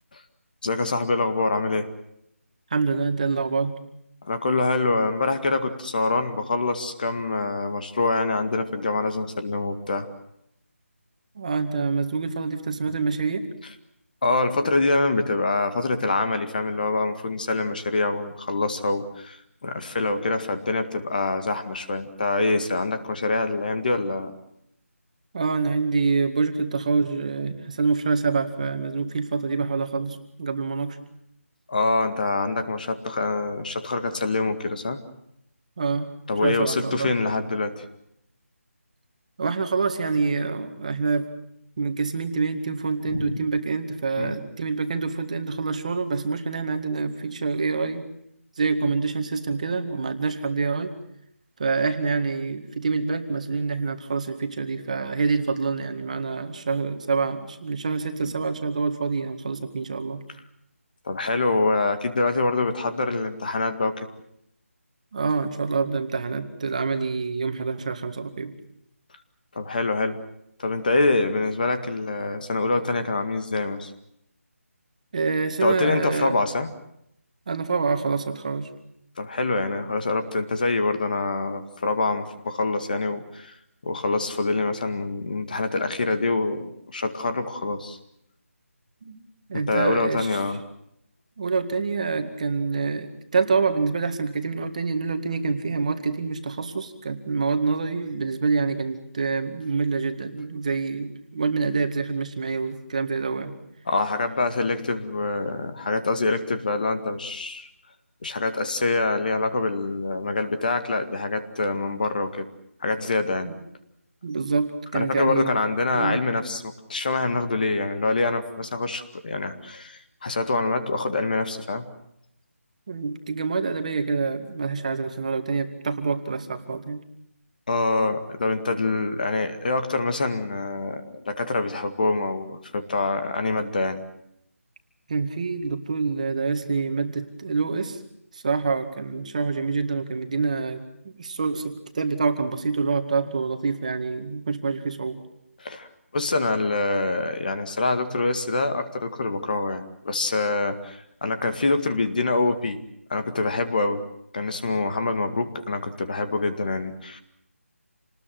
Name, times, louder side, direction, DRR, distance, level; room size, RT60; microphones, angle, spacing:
voice 1, 0.6-1.9 4.2-10.1 14.2-24.3 31.7-35.0 36.3-37.9 43.1-43.3 44.2-44.4 61.0-64.1 69.5-70.2 70.6-73.9 75.6-76.7 79.2-83.6 83.8-88.0 89.5-90.6 103.9-107.7 108.2-112.5 112.8-113.5 114.9-121.9 127.7-134.0 145.6-152.8 153.1-154.0 154.3-157.2, left 3 dB, 35° left, 8 dB, 2.0 m, -25 dB
voice 2, 2.7-3.8 11.4-13.5 25.3-31.0 35.8-36.1 36.4-37.1 39.4-41.3 41.8-48.1 48.6-50.9 51.6-60.2 65.1-68.5 75.1-76.4 77.5-78.7 89.0-89.2 89.5-90.3 91.4-103.6 113.4-113.5 114.2-115.5 115.9-116.2 122.9-127.0 135.1-138.0 138.3-145.2, right 4 dB, 30° right, 6 dB, 2.0 m, -26 dB
28.0 x 20.0 x 7.7 m, 0.76 s
figure-of-eight pair, 175°, 8 cm